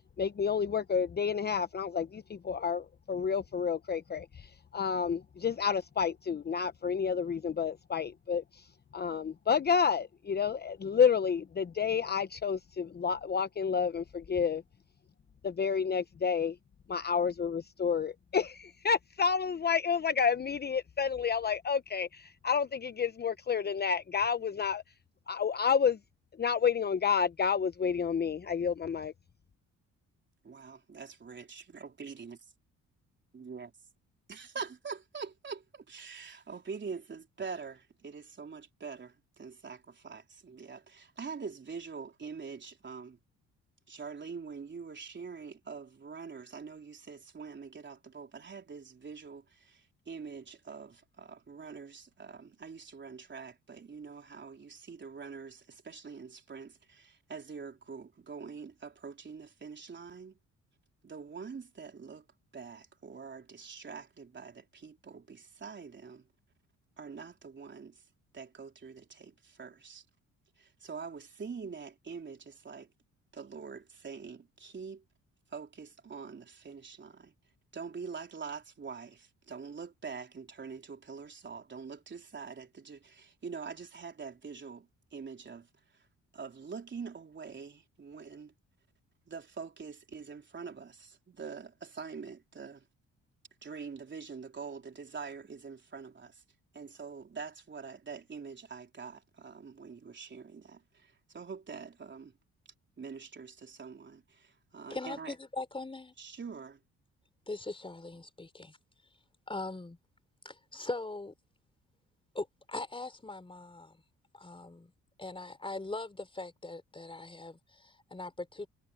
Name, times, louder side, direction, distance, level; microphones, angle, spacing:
voice 1, 0.2-8.7 8.9-14.6 15.4-16.6 16.9-24.8 25.3-26.0 26.4-29.1, left 6 dB, 35° left, 0.8 m, -30 dB
voice 2, 30.4-32.4 33.3-33.7 34.3-43.2 43.9-60.4 61.0-62.3 62.5-66.3 67.0-68.0 68.3-70.0 70.6-72.9 73.3-75.0 75.5-77.3 77.7-86.1 86.3-88.5 89.3-92.8 93.6-96.4 96.7-102.3 103.0-105.3 106.2-106.8, right 5 dB, 40° right, 3.9 m, -45 dB
voice 3, 104.9-106.1 107.5-108.8 109.5-110.0 110.4-111.3 112.3-114.0 114.3-114.9 115.2-118.7, left 2 dB, 15° left, 4.2 m, -41 dB
cardioid pair, 90°, 30 cm